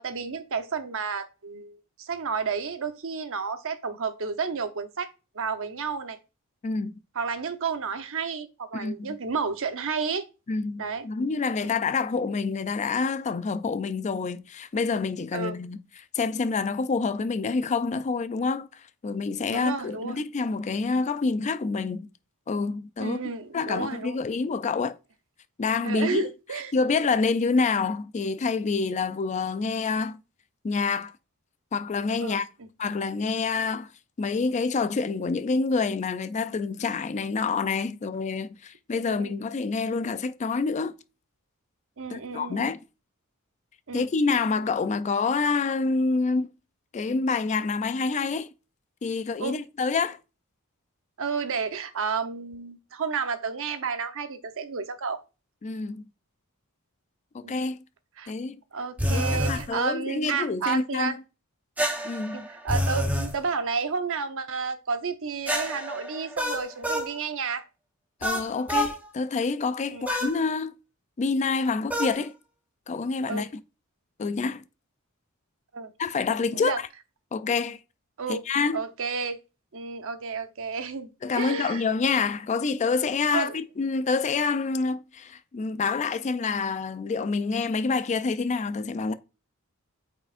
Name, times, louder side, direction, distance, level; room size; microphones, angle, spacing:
voice 1, 0.0-6.2 7.1-10.3 10.8-11.1 11.6-11.7 15.3-15.5 19.5-20.2 23.0-24.2 25.8-26.7 32.2-32.7 39.0-39.4 42.0-42.7 43.9-44.1 49.4-49.6 51.2-55.2 57.4-57.5 58.2-58.3 58.7-61.1 62.3-67.6 69.9-70.1 73.3-73.5 75.7-75.9 76.5-76.8 78.2-78.4 78.7-79.4 79.7-81.8 83.3-83.6, right 5 dB, 65° right, 0.8 m, -31 dB
voice 2, 6.6-6.9 8.7-9.2 10.5-15.8 16.2-18.7 19.0-22.1 22.5-23.2 23.5-24.9 25.6-26.3 26.7-30.2 30.6-31.1 31.7-32.5 32.8-33.9 34.2-40.9 42.1-42.8 43.9-46.5 46.9-48.5 49.0-50.2 55.6-56.0 57.3-57.8 58.3-58.6 59.1-61.1 62.0-62.5 68.2-70.7 71.2-72.3 72.9-73.5 74.2-74.6 76.0-76.9 77.3-77.8 78.3-78.8 81.2-89.1, left 4 dB, 30° left, 0.4 m, -27 dB
sound 1, 59.0-59.6 61.8-63.3 65.5-67.1 68.2-69.0 70.1-70.4 71.9-72.2, equal, 5° right, 1.0 m, -27 dB
8.5 x 4.8 x 2.5 m
head